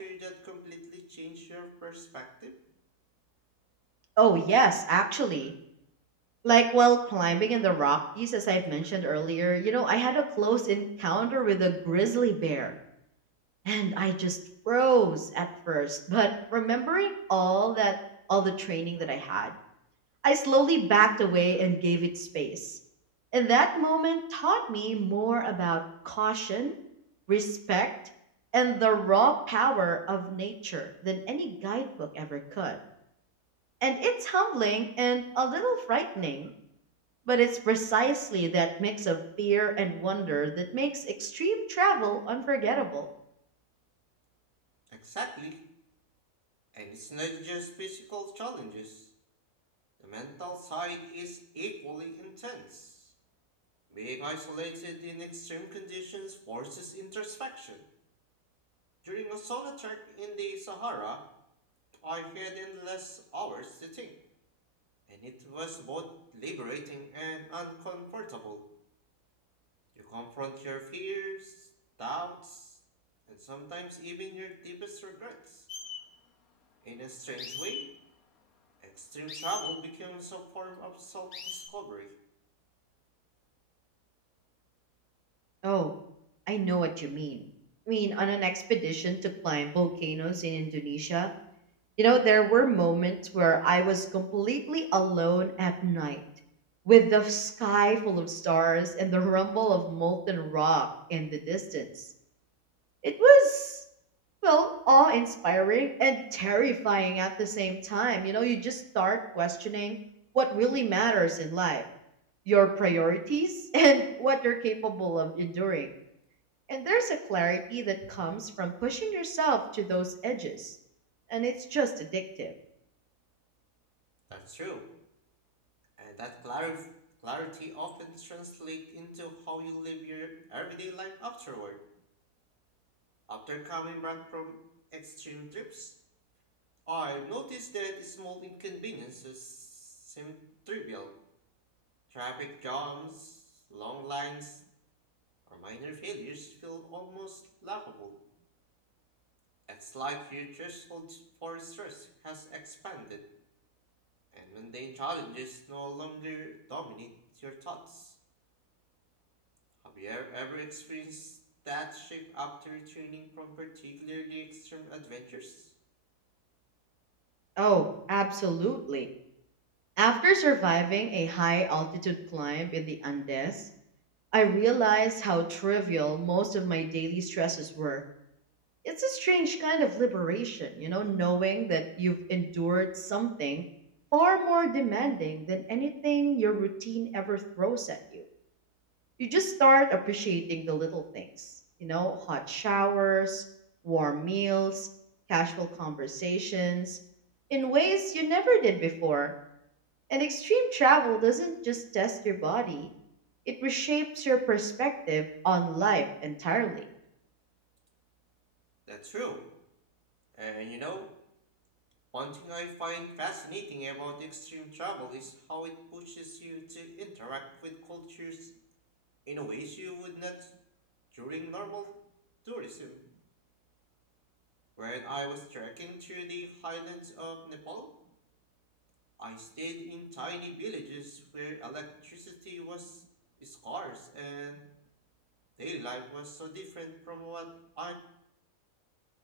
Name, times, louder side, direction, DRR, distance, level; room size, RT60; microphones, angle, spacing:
voice 1, 0.0-2.5 44.9-45.6 46.7-49.1 50.0-53.1 53.9-57.8 59.0-61.2 62.0-64.2 65.1-68.6 70.0-71.7 72.0-72.8 73.3-75.6 76.8-77.9 78.8-82.1 124.3-124.9 126.0-126.8 127.2-131.8 133.3-134.6 134.9-135.9 136.9-140.4 140.7-141.1 142.1-143.4 143.7-144.6 145.5-148.2 149.7-153.2 154.3-158.1 159.8-161.4 161.6-165.7 208.9-209.4 210.4-211.1 212.1-218.5 219.3-220.5 221.1-221.9 222.4-223.0 224.8-227.9 229.2-233.0 233.4-234.6 235.6-237.5 237.8-237.9, right 2 dB, 25° right, 3 dB, 1.3 m, -40 dB
voice 2, 4.2-5.5 6.4-12.7 13.6-14.4 14.7-18.0 18.3-19.5 20.2-22.8 23.3-26.7 27.3-27.9 28.5-32.8 33.8-36.5 37.3-43.1 85.6-85.9 86.5-87.4 87.9-91.3 92.0-96.2 96.9-102.1 103.0-103.8 104.4-110.0 110.3-111.8 112.5-115.9 116.7-120.8 121.3-122.5 167.6-169.1 170.0-173.6 174.3-178.0 178.8-183.6 184.1-188.2 189.2-191.5 191.8-193.4 193.8-194.9 195.3-197.0 197.5-199.3 200.1-202.9 203.5-206.8, right 5 dB, 75° right, 6 dB, 1.4 m, -27 dB
sound 1, 75.7-76.0 77.4-77.8 79.3-79.8 81.3-81.7, left 6 dB, 85° left, 1.4 m, -39 dB
18.5 x 6.7 x 3.3 m, 0.78 s
omnidirectional pair, 1.5 m